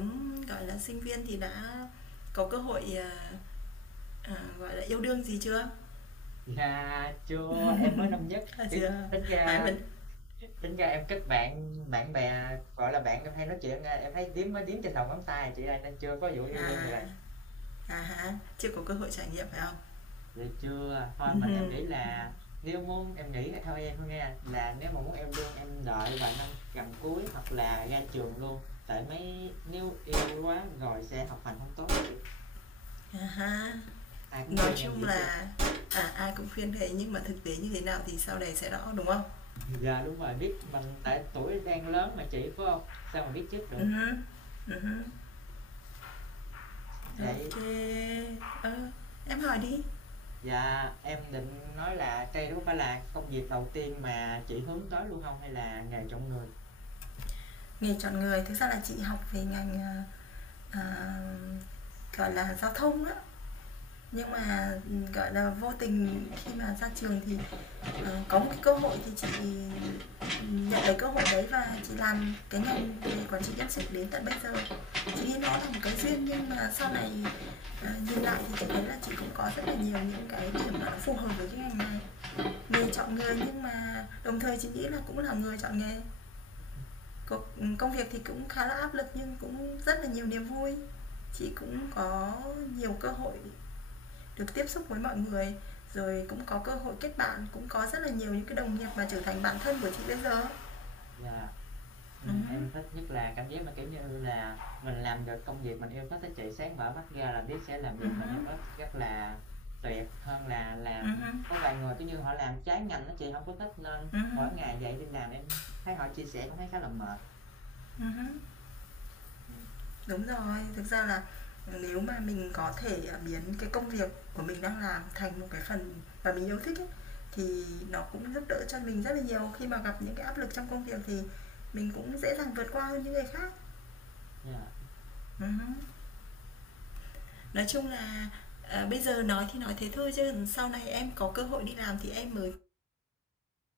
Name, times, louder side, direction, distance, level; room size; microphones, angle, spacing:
voice 1, 0.0-1.9 2.3-3.4 4.3-5.7 7.5-8.2 8.6-9.8 16.5-17.1 17.9-19.8 21.3-22.2 25.3-25.5 26.1-26.5 33.1-33.9 34.5-35.5 35.9-39.3 43.8-44.2 44.7-45.1 46.0-46.1 46.5-46.7 47.1-48.9 49.3-49.8 57.8-60.1 60.7-61.6 62.2-63.2 64.1-67.4 68.0-70.0 70.3-74.6 75.2-77.3 77.8-82.0 82.7-86.0 87.3-90.8 91.4-93.4 94.4-95.6 95.9-100.7 102.3-102.7 104.6-104.8 108.0-108.5 111.0-111.8 114.1-114.5 115.5-115.6 118.0-118.4 120.1-121.2 121.7-126.9 127.4-131.3 131.7-133.5 135.4-135.8 137.5-138.3 138.7-142.6, left 5 dB, 80° left, 0.4 m, -34 dB
voice 2, 6.5-8.4 8.7-9.7 10.4-17.1 20.4-22.3 22.6-28.6 28.9-32.2 34.3-35.3 39.7-42.8 43.1-43.9 47.0-47.5 50.4-56.5 64.2-64.5 83.0-83.1 86.7-86.8 101.2-101.5 102.2-109.4 109.8-117.2 119.5-119.7 134.4-134.7, right 1 dB, 60° right, 0.5 m, -36 dB
Gunshot gunfire, 30.1-30.4 31.3-31.4 31.9-32.1 34.5-34.8 35.6-35.8, right 1 dB, 30° right, 0.9 m, -30 dB
sound 1, 66.0-83.5, left 1 dB, ahead, 0.7 m, -38 dB
2.5 x 2.1 x 2.6 m
head